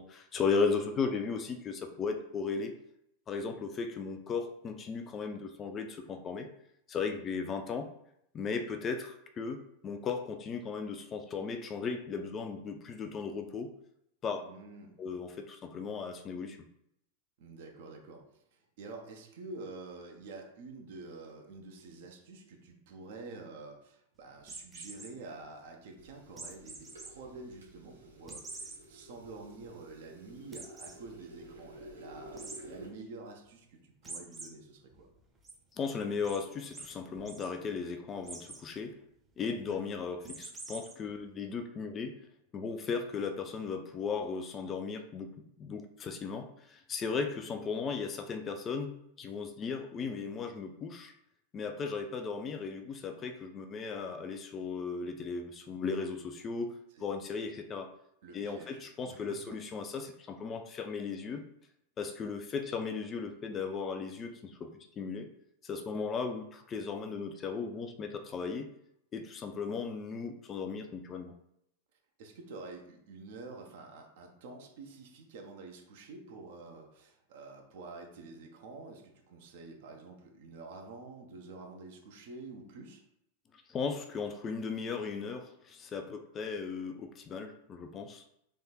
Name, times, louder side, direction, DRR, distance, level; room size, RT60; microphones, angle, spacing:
voice 1, 0.0-2.7 3.3-6.5 6.9-7.9 8.3-13.7 14.2-14.4 15.0-16.6 35.7-39.0 39.4-42.2 42.5-45.3 45.6-51.1 51.5-56.7 57.0-57.9 58.3-61.4 62.0-64.7 65.0-65.3 65.6-68.7 69.1-71.3 83.7-88.2, left 5 dB, 25° left, 6 dB, 0.5 m, -36 dB
voice 2, 14.4-14.9 17.4-18.2 18.5-35.1 39.7-39.8 56.9-57.1 58.2-59.2 59.5-59.6 72.2-83.0, right 3 dB, 55° right, 2 dB, 1.0 m, -48 dB
sound 1, 24.5-25.1 26.4-27.1 27.5-27.6 28.3-28.8 29.3-29.4 29.6-29.7 30.5-31.0 32.4-32.6 34.0-34.5 34.9-35.5 36.2-36.4 36.7-36.9 37.1-37.5 38.2-38.6 40.2-40.9, right 3 dB, 15° right, 0.9 m, -45 dB
sound 2, 26.0-32.9, right 1 dB, 70° right, 1.4 m, -52 dB
3.5 x 3.4 x 4.2 m, 0.76 s
figure-of-eight pair, 90°, 0 cm